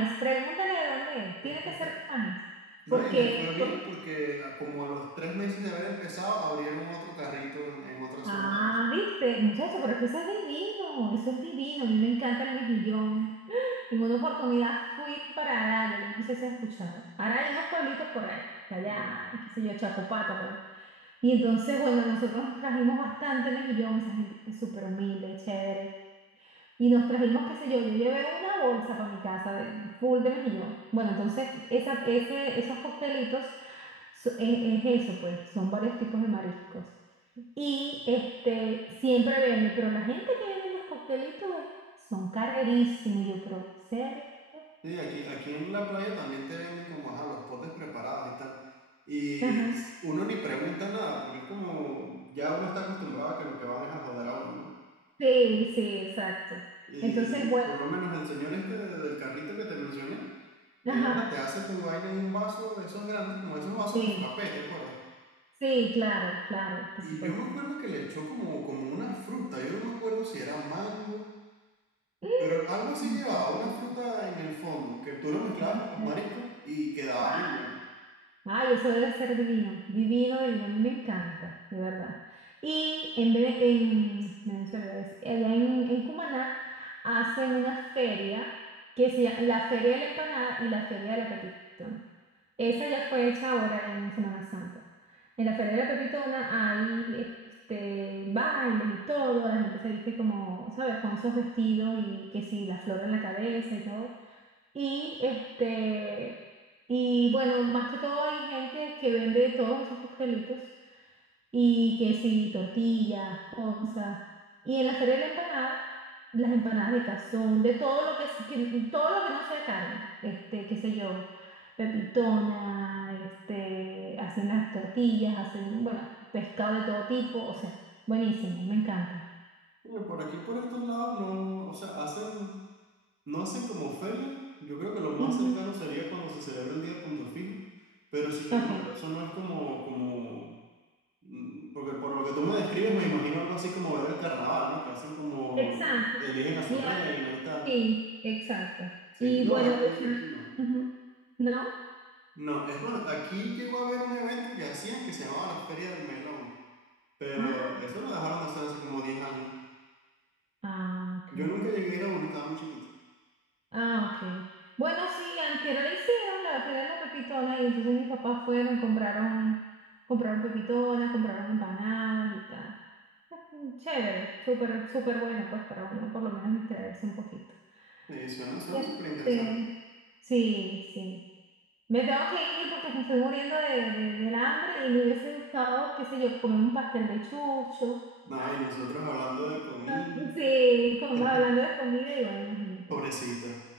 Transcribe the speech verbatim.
Pregúntale de dónde es. Tiene que ser Canis. No, y me fue bien Porque, porque a- como a los tres meses de haber empezado, abrieron otro carrito en, en otra zona. ah, viste, muchacho, pero es que eso es divino, eso es divino, a mí me encanta el mejillón. En una oportunidad fui para allá, yo no sé si has escuchado. Ahora hay unos pueblitos por ahí, que allá, Ujú. qué sé yo, Chacopata, por ahí. Y entonces, bueno, nosotros trajimos bastante mejillón, esa gente es súper humilde, chévere. Y nos trajimos, qué sé yo, yo llevé una bolsa para mi casa de full de mejillón. Bueno, entonces esa, ese, esos coctelitos so- es, es eso, pues, son varios tipos de mariscos. Y este, siempre venden, pero la gente que vende los coctelitos son carísimos. Y yo, pero, ¿en serio? Sí, aquí, aquí en la playa también te venden como, ajá, los potes preparados y tal. Y Ajá. s- uno ni pregunta nada, porque es como, ya uno está acostumbrado a que lo que van es a joder a uno, ¿no? Sí, sí, exacto. Entonces, Y bueno, por lo menos el señor este de- del carrito que te mencioné, él ajá, te hace tu vaina en un vaso de esos grandes, como esos vasos de sí, frappé, ¿te acuerdas? sí, claro, claro, por Y yo me supuesto. acuerdo que le echó como, como una fruta, yo no me acuerdo si era mango, pero algo así llevaba, una fruta en el fondo, que tú lo mezclabas con los Mm. mariscos y quedaba bien bueno. Ay, eso debe ser divino, divino, divino, a mí me encanta, de verdad. Y en, Vene- en Venezuela, es- allá en, en Cumaná, hacen una feria que se llama la Feria de la Empanada y la Feria de la Pepitona. Esa ya fue hecha ahora en Semana Santa. En la Feria de la Pepitona hay este, bailes y todo, la gente se viste como, ¿sabes? Con esos vestidos y que sí, la flor en la cabeza y todo. Y este, y bueno, más que todo hay gente que vende todos esos coctelitos y que sí, tortillas, onzas. Y en la feria de la empanada, las empanadas de cazón, de todo lo que, es- que- todo lo que no sea carne, este, qué sé yo, pepitona, este, hacen las tortillas, hacen, bueno, pescado de todo tipo, o sea, buenísimo, me encanta. Mira, por aquí, por estos lados, no, o sea, hacen, no hacen como feria, yo creo que lo más Ujú. cercano sería cuando se celebra el Día Punto Fijo, pero sí, no, pero Ok. eso no es como, como, mm, porque por lo que tú me describes me imagino algo así como ver el carnaval, ¿no? Que hacen como, Exacto. eligen a su Mira, reina y tal. sí, exacto. Sí, Y no, bueno, aquí, aquí no. ujú, ¿no? No, es más, aquí llegó a haber un evento que hacían que se llamaba la Feria del Melón, pero Ah, eso lo dejaron de hacer hace como diez años. ah, ok. Yo nunca llegué a ir a uno, estaba muy chiquito. Ah, ok. Bueno, sí, antes la hicieron, la feria de la pepitona, y entonces mis papás fueron, compraron, compraron pepitonas, compraron empanadas y tal. Mm, chévere, súper, súper bueno, pues para uno por lo menos distraerse un poquito. Sí, suena, suena súper interesante. Este, sí, sí. Me tengo que ir porque me estoy muriendo de, de, del hambre y me hubiese gustado, qué sé yo, comer un pastel de chucho. Nada, y nosotros hablando de comida, Sí, como hablando de comida y bueno, imagínate. pobrecita.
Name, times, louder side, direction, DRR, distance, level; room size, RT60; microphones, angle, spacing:
voice 1, 0.0-2.4 2.9-3.7 8.2-18.4 18.7-25.9 26.4-36.9 37.4-41.7 42.1-43.7 43.9-44.2 44.5-44.7 49.4-49.7 55.2-56.6 57.0-57.7 60.8-61.2 63.9-64.3 65.6-67.3 72.2-72.7 73.0-73.8 75.6-76.1 77.2-77.5 78.5-88.5 89.0-91.5 91.8-92.0 92.6-94.7 95.4-97.3 97.7-104.4 104.7-106.3 106.9-110.6 111.5-114.2 114.7-115.8 116.3-126.1 126.3-127.8 128.1-129.3 135.2-135.6 138.5-138.9 145.6-146.2 146.7-147.0 147.7-148.9 149.2-150.2 150.6-150.9 151.4-151.7 157.4-157.7 160.6-161.6 163.7-164.4 164.8-169.6 170.1-172.8 173.3-177.4 177.8-178.1 178.7-178.8 179.3-179.7 180.3-181.3 181.9-188.0 188.4-188.5 189.9-193.0, right 3 dB, 20° right, -1 dB, 0.6 m, -29 dB
voice 2, 1.4-1.9 2.9-8.7 18.8-19.2 44.8-48.5 49.1-49.7 50.0-54.7 56.9-60.2 60.9-65.0 67.0-71.3 72.4-77.7 129.8-132.6 133.3-137.6 138.1-140.5 141.2-145.9 146.2-147.7 149.2-150.5 152.4-156.5 157.2-159.5 161.3-162.8 178.1-179.5 188.3-190.4 191.1-191.4 192.1-192.2 192.9-193.6, right 1 dB, 40° right, -4 dB, 2.0 m, -34 dB
8.8 x 4.9 x 5.8 m, 1.3 s
wide cardioid pair, 145°, 29 cm